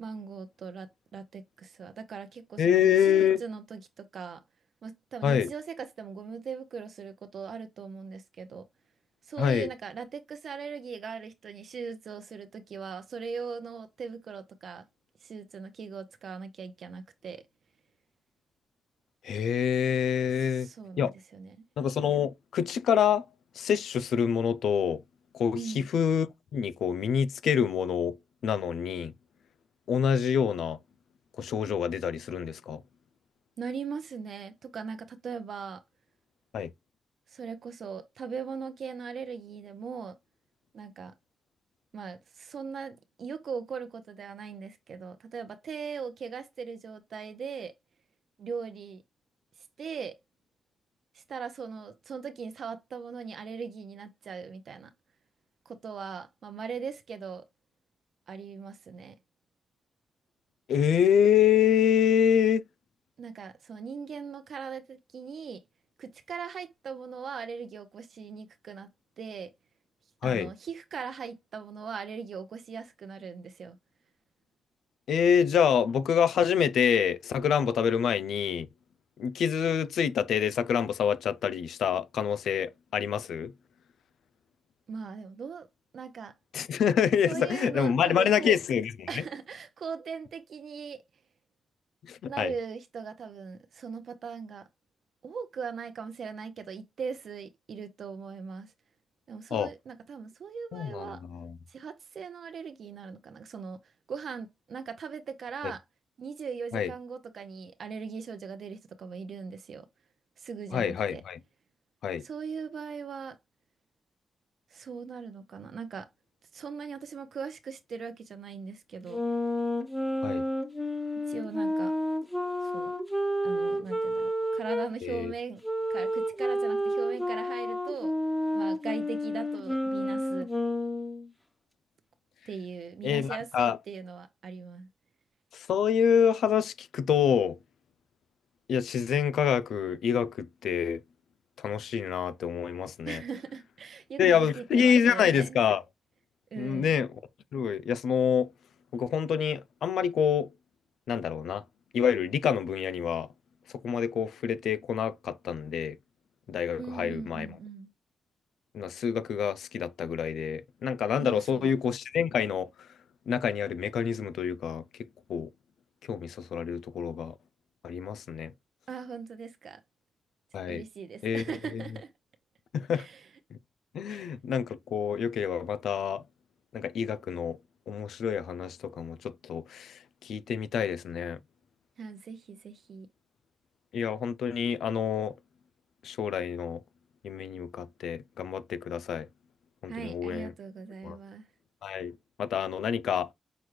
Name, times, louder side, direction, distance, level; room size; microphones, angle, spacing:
voice 1, 0.0-4.4 4.8-8.7 9.3-14.8 15.2-17.4 20.4-21.6 25.5-25.9 33.6-35.8 37.3-40.2 40.7-41.1 41.9-47.7 48.4-49.0 49.8-50.2 51.1-54.9 55.7-57.4 58.3-59.2 63.2-65.6 66.0-68.9 69.2-69.5 70.2-73.8 84.9-85.7 85.9-86.3 87.3-88.6 89.1-91.0 92.3-94.7 95.2-98.7 99.3-101.2 101.7-105.8 106.2-109.9 110.4-111.2 112.2-113.4 114.7-116.1 116.5-119.2 121.3-121.9 122.6-122.9 123.4-125.6 125.9-128.1 128.5-130.5 132.5-134.9 143.1-145.6 146.5-146.9 156.8-157.9 161.2-161.7 168.9-169.8 170.7-172.1 172.9-173.2 174.1-174.3 182.0-183.1 189.9-191.5, right 6 dB, 70° right, 0.6 m, -40 dB
voice 2, 2.6-3.4 5.2-5.5 9.4-9.7 19.2-20.7 21.0-21.1 21.8-23.3 23.6-25.0 25.3-26.3 26.5-28.2 28.4-29.1 29.9-30.8 31.4-32.8 36.5-36.7 60.7-62.6 70.2-70.5 75.1-78.7 79.2-83.5 86.5-89.2 92.0-92.5 99.5-99.7 100.7-101.6 106.7-106.9 110.7-111.4 112.0-112.2 120.2-120.4 125.0-125.3 133.0-133.8 135.5-137.6 138.7-141.0 141.6-143.2 144.2-145.8 146.6-147.1 147.5-148.5 148.9-150.5 151.1-151.6 151.9-153.3 153.8-156.0 156.5-157.5 158.7-162.7 163.3-164.8 165.3-165.5 166.1-167.3 167.8-168.5 170.5-170.8 171.2-171.4 171.7-171.8 172.7-173.1 173.5-173.6 173.9-176.2 176.7-177.6 177.9-181.4 183.9-185.3 186.0-186.8 187.2-189.3 189.8-190.5 191.0-191.2 191.8-193.3, left 8 dB, 85° left, 0.4 m, -27 dB
sound 1, 119.1-124.9 125.6-131.3, equal, 10° left, 1.1 m, -30 dB
5.9 x 2.3 x 3.1 m
cardioid pair, 75°, 0 cm